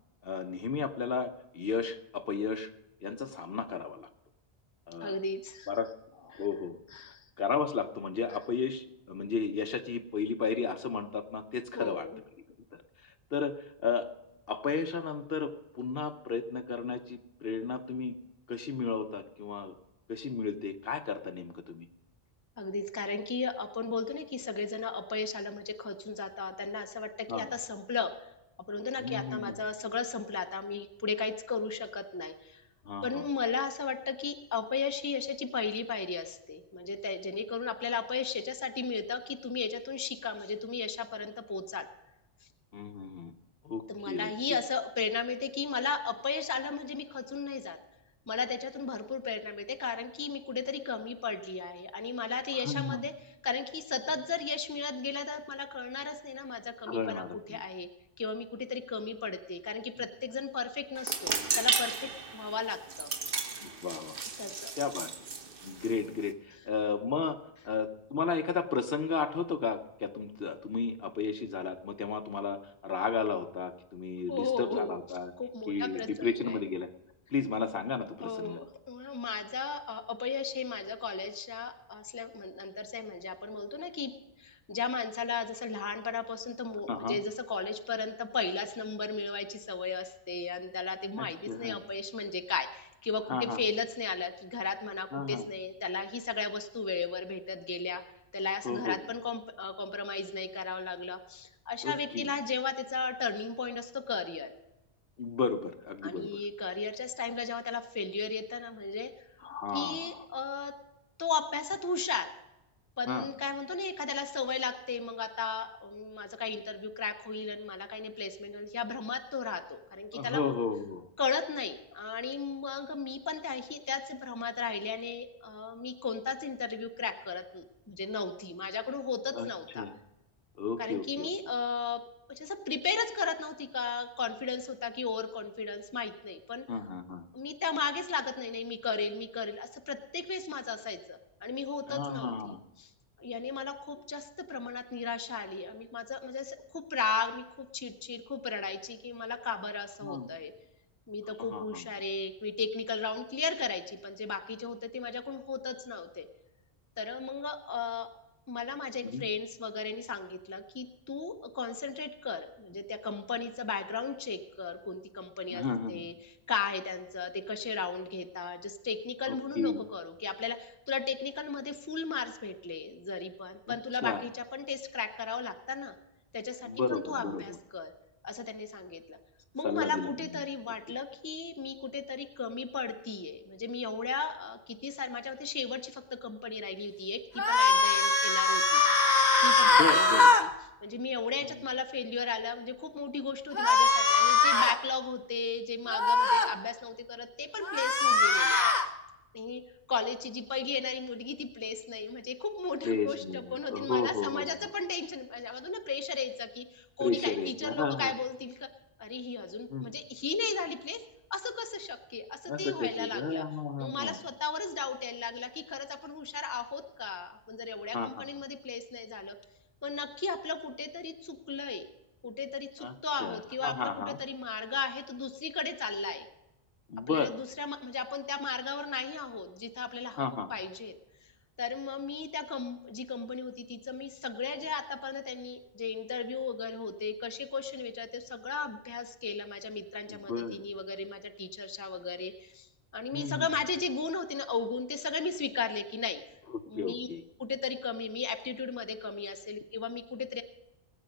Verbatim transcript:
अ, नेहमी आपल्याला यश, अपयश यांचा सामना करावा लागतो. अ, अगदीच. बराच हो, हो. करावाच लागतो म्हणजे अपयश म्हणजे यशाची पहिली पायरी असं म्हणतात ना, तेच खरं वाटतं हो. कधी-कधी तर. तर अ, अपयशानंतर पुन्हा प्रयत्न करण्याची प्रेरणा तुम्ही कशी मिळवता किंवा कशी मिळते? काय करता नेमकं तुम्ही? अगदीच. कारण की आपण बोलतो ना, की सगळेजण अपयश आलं म्हणजे खचून जातात. त्यांना असं वाटतं, की आता हां. संपलं. आपण म्हणतो ना, की हं, आता हं, हं. माझं सगळं संपलं. आता मी पुढे काहीच करू शकत नाही. हां, पण हां. मला असं वाटतं, की अपयश ही यशाची पहिली पायरी असते. म्हणजे त्या जेणेकरून आपल्याला अपयश याच्यासाठी मिळतं, की तुम्ही याच्यातून शिका. म्हणजे तुम्ही यशापर्यंत पोहोचाल. हं, हं, हं. तर ओके, मलाही ओके. असं प्रेरणा मिळते, की मला अपयश आलं म्हणजे मी खचून नाही जात. मला त्याच्यातून भरपूर प्रेरणा मिळते, कारण की मी कुठेतरी कमी पडली आहे आणि मला ते हां, हां. यशामध्ये कारण की सतत जर यश मिळत गेलं, तर मला कळणारच नाही ना माझा कमीपणा कळणारच कुठे नाही. आहे किंवा मी कुठेतरी कमी पडते. कारण की प्रत्येकजण परफेक्ट नसतो. त्याला परफेक्ट व्हावं लागतं. वाह! वाह! तसं. क्या बात है! Great, great. अ, मग अ, तुम्हाला एखादा प्रसंग आठवतो का? की तुमचं तुम्ही अपयशी झालात. मग तेव्हा तुम्हाला राग आला होता, की तुम्ही हो, हो, डिस्टर्ब झाला हो. होता, खूप मोठा की प्रसंग आहे. डिप्रेशनमध्ये गेलात? प्लीज मला सांगा ना तो प्रसंग? हो. अ, माझा अ, अपयश हे माझ्या कॉलेजच्या असल्या म्हण नंतरचं आहे. म्हणजे आपण बोलतो ना, की ज्या माणसाला जसं लहानपणापासून तर मो हां, म्हणजे हां. जसं कॉलेजपर्यंत पहिलाच नंबर मिळवायची सवय असते आणि त्याला ते माहितीच नाही अच्छा. अपयश म्हणजे काय? किंवा हां, कुठे हां. फेलच नाही आलं, की घरात म्हणा हां, कुठेच हां. नाही. त्यालाही सगळ्या वस्तू वेळेवर भेटत गेल्या. त्याला असं हो, घरात हो. पण कॉम्प अ, कॉम्प्रोमाईज नाही करावं लागलं. अशा ओके. व्यक्तीला जेव्हा त्याचा टर्निंग पॉइंट असतो करियर बरोबर. अगदी बरोबर. आणि करियरच्याच टाईमला जेव्हा त्याला फेल्युअर येतं ना, म्हणजे की हां. अ, तो अभ्यासात हुशार, पण हां. काय म्हणतो ना, एखाद्याला सवय लागते, मग आता अ, माझा काही इंटरव्ह्यू क्रॅक होईल आणि मला काही नाही प्लेसमेंट होईल, या भ्रमात तो राहतो. कारण की त्याला हो, हो, हो. कळत नाही आणि मग मी पण त्याही त्याच भ्रमात राहिल्याने अ, मी कोणताच इंटरव्ह्यू क्रॅक करत न- म्हणजे नव्हती. माझ्याकडून होतच नव्हता. अच्छा. ओके, कारण की ओके, मी ओके. अ, म्हणजे असं प्रिपेअरच करत नव्हती का कॉन्फिडन्स होता की ओव्हर कॉन्फिडन्स माहीत नाही. पण हां, हां, हां. मी त्या मागेच लागत नाही, नाही मी करेल, मी करेल असं प्रत्येक वेळेस माझं असायचं आणि मी होतच हां, नव्हती. हां. याने मला खूप जास्त प्रमाणात निराशा आली. मी माझं म्हणजे असं खूप राग, मी खूप चिड खूप रडायची की मला का बरं असं हां. होतंय? मी तर हां, खूप हां, हां. हुशार आहे. मी टेक्निकल राउंड क्लिअर करायची, पण जे बाकीचे होते ते माझ्याकडून होतच नव्हते. तर मग अ, मला माझ्या एक हं. फ्रेंड्स वगैरेंनी सांगितलं, की "तू कॉन्सन्ट्रेट कर. म्हणजे त्या कंपनीचं बॅकग्राऊंड चेक कर. कोणती कंपनी हां, हां. असते, काय आहे त्यांचं, ते कसे राउंड घेतात. जस्ट टेक्निकल म्हणून ओके. नको करू, की आपल्याला तुला टेक्निकलमध्ये फुल मार्क्स भेटले जरी पण, पण तुला अच्छा. बाकीच्या पण टेस्ट क्रॅक करावं लागतात ना. त्याच्यासाठी पण तू बरोबर, बरोबर. अभ्यास कर." असं त्यांनी सांगितलं. मग सल्ला मला दिला त्यांनी. कुठेतरी ओके. वाटलं, की मी कुठेतरी कमी पडतीये. म्हणजे मी एवढ्या अ, किती सार माझ्यावरती शेवटची फक्त कंपनी राहिली होती एक, ती पण ॲट द एंड येणार होती. ती फक्त बरं, राहिली बरं. होती. म्हणजे मी एवढ्या ह्याच्यात हं. मला फेल्युअर आलं म्हणजे खूप मोठी गोष्ट होती माझ्यासाठी आणि जे बॅकलॉग होते, जे मागं म्हणजे अभ्यास नव्हते करत, ते पण प्लेस होऊन गेलेले. आणि कॉलेजची जी पहिली येणारी मुलगी ती प्लेस नाही. म्हणजे खूप मोठी प्लेस गोष्ट नाही. पण होती. हो, मला हो, हो, समाजाचं हो. पण टेन्शन माझ्यामधून ना प्रेशर यायचं, की कोणी काय प्रेशर टीचर यायचं. हां, लोकं काय हां. बोलतील का? "अरे, ही अजून हं. म्हणजे ही नाही झाली प्लेस, असं कसं शक्य आहे?" असं ते असं व्हायला कसं? हां, लागलं. हां, हां, मग मला हां. स्वतःवरच डाऊट यायला लागला, की खरंच आपण हुशार आहोत का? आपण जर एवढ्या हां, हां, हां. कंपनीमध्ये प्लेस नाही झालं, मग नक्की आपलं कुठेतरी चुकलंय. कुठेतरी चुकतो अच्छा. आहोत किंवा हां, आपला हां, हां. कुठेतरी मार्ग आहे तो दुसरीकडे चाललाय. आपल्याला बरं. दुसऱ्या मा म्हणजे आपण त्या मार्गावर नाही आहोत, जिथं आपल्याला ह हां, हां. पाहिजेत. तर मग मी त्या कंप जी कंपनी होती तिचं मी सगळ्या जे आतापर्यंत त्यांनी जे इंटरव्ह्यू वगैरे होते, कसे क्वेशन विचारते, सगळा अभ्यास केला माझ्या मित्रांच्या बरं. मदतीने वगैरे, माझ्या टीचरच्या वगैरे आणि मी हं, हं, सगळं हं. माझे जे गुण होते ना, अवगुण ते सगळे मी स्वीकारले, की नाही, ओके, मी ओके. कुठेतरी कमी, मी ॲप्टिट्यूडमध्ये कमी असेल किंवा मी कुठेतरी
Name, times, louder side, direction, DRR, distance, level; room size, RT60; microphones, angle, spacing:
voice 1, 0.2-1.3 1.5-2.7 3.0-4.1 4.9-5.2 5.7-5.9 6.2-6.8 7.4-12.1 12.7-12.8 13.3-13.6 13.8-14.1 14.5-18.1 18.5-19.7 20.1-21.9 27.3-27.5 29.0-29.6 32.9-33.2 42.7-43.3 43.6-44.3 52.6-53.0 56.9-57.6 63.6-64.2 64.8-65.1 65.6-66.3 66.6-67.4 67.6-72.6 72.8-75.3 75.7-76.9 77.3-78.6 86.9-87.2 91.2-91.8 93.3-93.6 95.1-95.4 98.6-99.0 101.8-102.3 105.2-106.4 109.4-110.1 113.1-113.3 120.1-121.1 129.3-129.5 129.8-129.9 130.6-131.3 136.7-137.2 141.9-142.6 150.0-150.3 151.5-151.6 159.0-159.2 165.5-166.0 169.3-169.8 173.7-173.8 174.0-174.2 176.7-177.4 179.6-180.1 189.6-190.3 202.8-204.5 207.0-208.1 209.7-209.9 212.5-214.2 217.9-218.3 222.8-222.9 223.2-224.2 226.9-227.3 230.2-230.5 240.1-240.6 243.1-243.5 246.8-247.2, left 5 dB, 65° left, 9 dB, 1.0 m, -33 dB
voice 2, 5.0-5.7 6.3-6.5 6.9-7.2 8.3-8.4 11.7-12.2 22.6-28.3 28.7-32.6 33.0-41.9 43.9-47.8 48.3-53.1 53.4-57.9 58.2-63.1 64.4-64.7 74.3-75.0 75.4-76.6 78.2-84.1 84.4-98.0 98.3-104.5 106.0-109.1 109.7-110.7 111.2-112.3 113.0-120.5 121.2-129.9 130.8-132.0 132.3-136.6 137.3-142.9 143.2-150.5 151.1-156.3 157.0-158.1 158.5-175.9 176.3-177.9 178.2-179.2 179.5-188.8 189.4-190.5 190.8-198.9 199.3-199.6 199.9-208.7 209.0-211.0 211.3-213.4 213.8-219.3 219.8-221.8 222.2-226.3 227.0-231.0 231.6-242.7 242.9-246.2 246.6-247.1 247.4-250.4, left 5 dB, 20° left, 7 dB, 0.6 m, -35 dB
sound 1, 61.0-66.3, right 5 dB, 55° right, 1.2 m, -34 dB
sound 2, 187.4-190.4 193.5-194.8 195.9-196.5 197.6-198.8, left 4 dB, 40° left, 1.1 m, -23 dB
20.0 x 8.2 x 5.2 m, 0.93 s
omnidirectional pair, 1.1 m